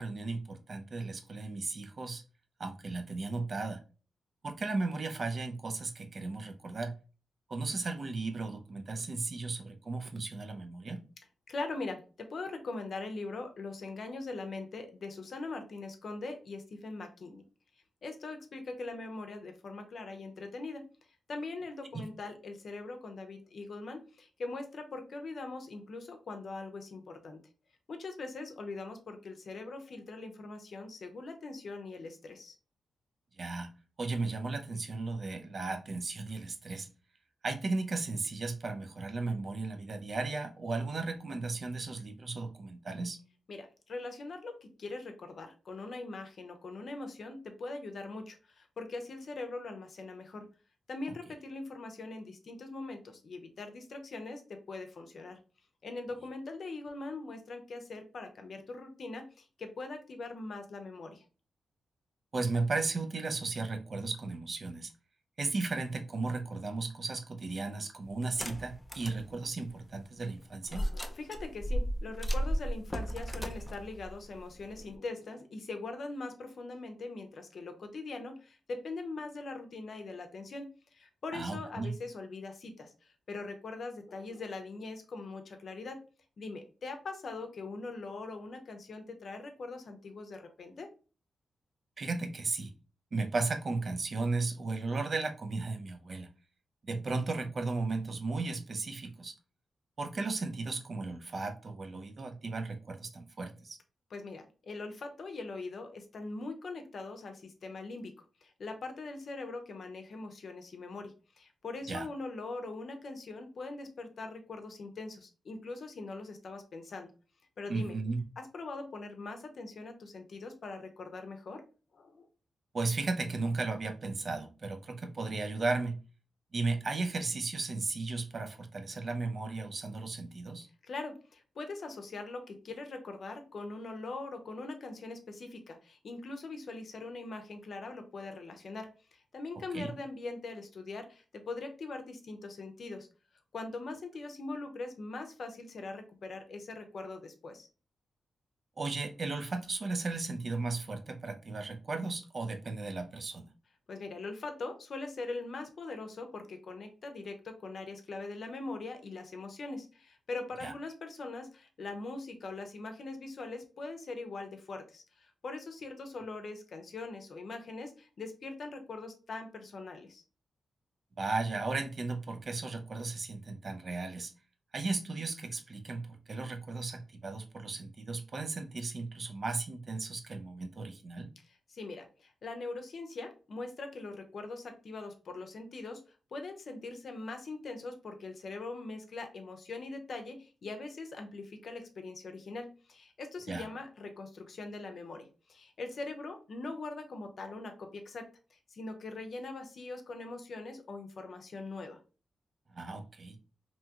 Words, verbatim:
reunión importante de la escuela de mis hijos, aunque la tenía anotada. ¿Por qué la memoria falla en cosas que queremos recordar? ¿Conoces algún libro o documental sencillo sobre cómo funciona la memoria? Claro, mira, te puedo recomendar el libro Los engaños de la mente de Susana Martínez Conde y Stephen McKinney. Esto explica que la memoria de forma clara y entretenida. También el Sí. documental El cerebro con David Eagleman, que muestra por qué olvidamos incluso cuando algo es importante. Muchas veces olvidamos porque el cerebro filtra la información según la tensión y el estrés. Ya. Oye, me llamó la atención lo de la atención y el estrés. ¿Hay técnicas sencillas para mejorar la memoria en la vida diaria o alguna recomendación de esos libros o documentales? Mira, relacionar lo que quieres recordar con una imagen o con una emoción te puede ayudar mucho, porque así el cerebro lo almacena mejor. También Ok. repetir la información en distintos momentos y evitar distracciones te puede funcionar. En el Bien. documental de Eagleman muestran qué hacer para cambiar tu rutina que pueda activar más la memoria. Pues me parece útil asociar recuerdos con emociones. Es diferente cómo recordamos cosas cotidianas como una cita y recuerdos importantes de la infancia. Fíjate que sí, los recuerdos de la infancia suelen estar ligados a emociones intensas y se guardan más profundamente, mientras que lo cotidiano depende más de la rutina y de la atención. Por Ah, eso ok. a veces olvidas citas, pero recuerdas detalles de la niñez con mucha claridad. Dime, ¿te ha pasado que un olor o una canción te trae recuerdos antiguos de repente? Fíjate que sí, me pasa con canciones o el olor de la comida de mi abuela. De pronto recuerdo momentos muy específicos. ¿Por qué los sentidos como el olfato o el oído activan recuerdos tan fuertes? Pues mira, el olfato y el oído están muy conectados al sistema límbico, la parte del cerebro que maneja emociones y memoria. Por eso Ya. un olor o una canción pueden despertar recuerdos intensos, incluso si no los estabas pensando. Pero dime, Ujú. ¿has probado poner más atención a tus sentidos para recordar mejor? Pues fíjate que nunca lo había pensado, pero creo que podría ayudarme. Dime, ¿hay ejercicios sencillos para fortalecer la memoria usando los sentidos? Claro, puedes asociar lo que quieres recordar con un olor o con una canción específica. Incluso visualizar una imagen clara lo puede relacionar. También Ok. cambiar de ambiente al estudiar te podría activar distintos sentidos. Cuanto más sentidos involucres, más fácil será recuperar ese recuerdo después. Oye, ¿el olfato suele ser el sentido más fuerte para activar recuerdos o depende de la persona? Pues mira, el olfato suele ser el más poderoso porque conecta directo con áreas clave de la memoria y las emociones, pero para Ya. algunas personas la música o las imágenes visuales pueden ser igual de fuertes. Por eso ciertos olores, canciones o imágenes despiertan recuerdos tan personales. Vaya, ahora entiendo por qué esos recuerdos se sienten tan reales. ¿Hay estudios que expliquen por qué los recuerdos activados por los sentidos pueden sentirse incluso más intensos que el momento original? Sí, mira, la neurociencia muestra que los recuerdos activados por los sentidos pueden sentirse más intensos porque el cerebro mezcla emoción y detalle y a veces amplifica la experiencia original. Esto se Ya. llama reconstrucción de la memoria. El cerebro no guarda como tal una copia exacta, sino que rellena vacíos con emociones o información nueva. Ah, ok.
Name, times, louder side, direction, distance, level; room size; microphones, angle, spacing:
voice 1, 0.0-2.2 2.6-3.8 4.4-7.0 7.5-11.0 21.9-22.0 33.4-33.7 34.0-36.9 37.4-43.2 62.3-64.9 65.4-70.8 81.3-82.0 92.0-92.7 93.1-96.3 96.8-99.3 100.0-103.8 111.9-112.1 117.7-118.2 122.7-126.0 126.5-130.7 139.7-139.9 148.8-153.5 160.6-160.7 171.2-174.3 174.7-181.3 193.5-193.7 202.7-203.4, right 3 dB, 50° right, 0.5 m, -35 dB
voice 2, 11.5-17.4 18.0-20.9 21.3-27.4 27.9-32.6 43.5-50.5 50.9-55.4 55.8-61.2 70.7-86.0 86.4-90.9 104.1-108.1 108.4-117.1 117.6-118.0 118.4-121.6 121.9-122.3 130.8-143.1 143.5-147.7 153.9-170.2 181.4-186.0 186.3-202.0, left 3 dB, 60° left, 0.6 m, -42 dB
sound 1, 68.2-69.2 69.7-69.8 70.7-75.0, equal, 15° left, 0.4 m, -34 dB
2.7 x 2.3 x 2.7 m
cardioid pair, 70°, 0 cm